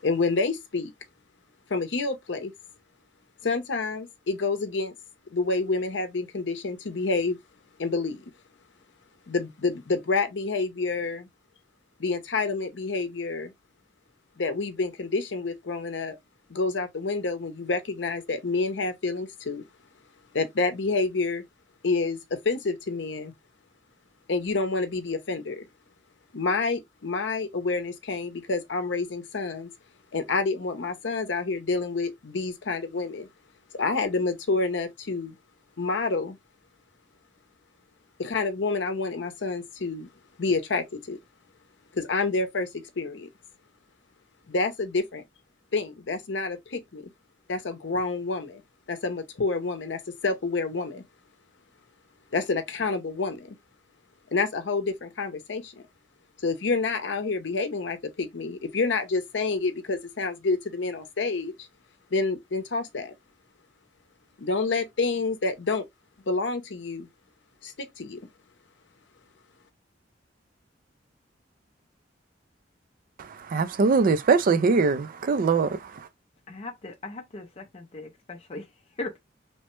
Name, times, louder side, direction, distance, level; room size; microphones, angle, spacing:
voice 1, 0.0-0.9 1.7-2.5 3.4-4.9 5.3-7.4 7.8-8.2 9.3-11.3 12.0-13.5 14.4-16.2 16.5-19.6 20.3-21.4 21.8-23.3 24.3-25.7 26.3-29.7 30.1-33.3 33.7-35.4 35.8-36.4 38.2-40.1 40.4-41.2 41.9-43.3 44.5-45.2 45.7-47.1 47.5-48.6 48.9-51.0 52.3-53.6 54.3-55.8 56.4-61.7 62.1-63.1 64.4-65.8 66.3-67.1 67.6-68.2, left 3 dB, 70° left, 0.7 m, -28 dB
voice 2, 73.2-75.9, right 4 dB, 50° right, 0.4 m, -22 dB
voice 3, 76.5-79.2, left 2 dB, 35° left, 0.5 m, -39 dB
3.0 x 2.1 x 2.9 m
head